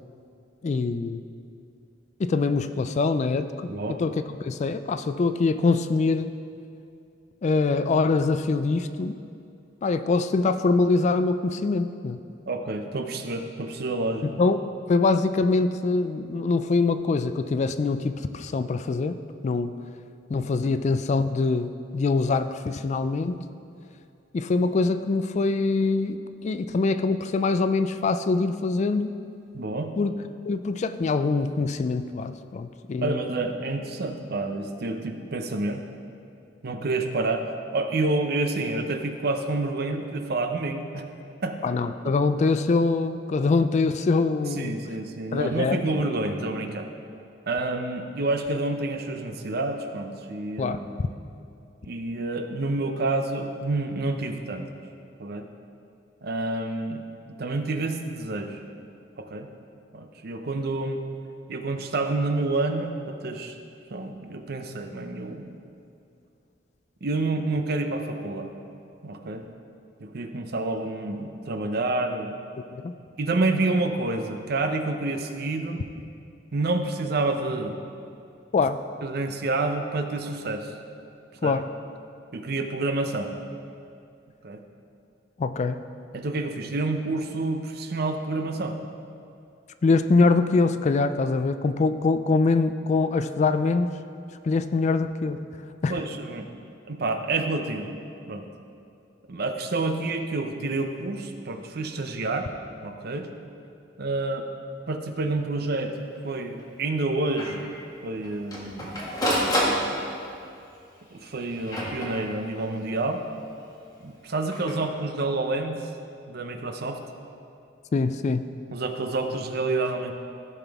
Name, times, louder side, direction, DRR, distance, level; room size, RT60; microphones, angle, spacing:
voice 1, 0.6-1.2 2.2-4.1 4.4-6.3 7.4-9.2 9.8-12.2 14.2-14.6 14.9-19.2 19.4-19.8 20.3-23.4 24.3-29.2 30.0-30.1 30.5-33.2 41.6-44.8 45.3-46.0 50.6-50.8 72.7-72.9 78.5-78.8 81.4-81.7 85.4-85.8 89.8-94.0 94.4-95.4 95.8-96.0 117.9-118.5, left 3 dB, 40° left, 10 dB, 0.3 m, -24 dB
voice 2, 3.7-4.0 12.5-14.3 20.6-20.7 29.5-29.9 33.0-35.8 36.6-37.5 37.7-41.0 41.4-41.6 44.6-46.9 47.5-51.0 51.8-54.7 55.2-55.5 56.2-57.0 57.4-58.6 59.2-59.5 59.9-61.0 61.5-63.6 63.9-65.5 67.0-68.5 69.0-69.4 70.0-72.4 73.2-75.8 76.5-77.8 79.0-80.7 81.3-81.6 82.3-83.3 84.4-84.6 86.1-88.7 95.9-97.9 98.3-98.4 99.3-102.5 102.8-103.3 104.0-104.5 104.9-105.9 106.2-107.7 108.0-109.0 109.3-109.9 111.1-113.2 114.0-115.9 116.3-117.0 118.7-120.1, right 2 dB, 55° right, 6 dB, 0.7 m, -28 dB
Printer, 105.7-105.8 106.1-106.2 106.6-106.7 107.4-107.6 108.2-110.3 111.1-112.6 114.3-114.7, equal, 20° left, 1.7 m, -28 dB
15.0 x 5.8 x 3.5 m, 2.5 s
head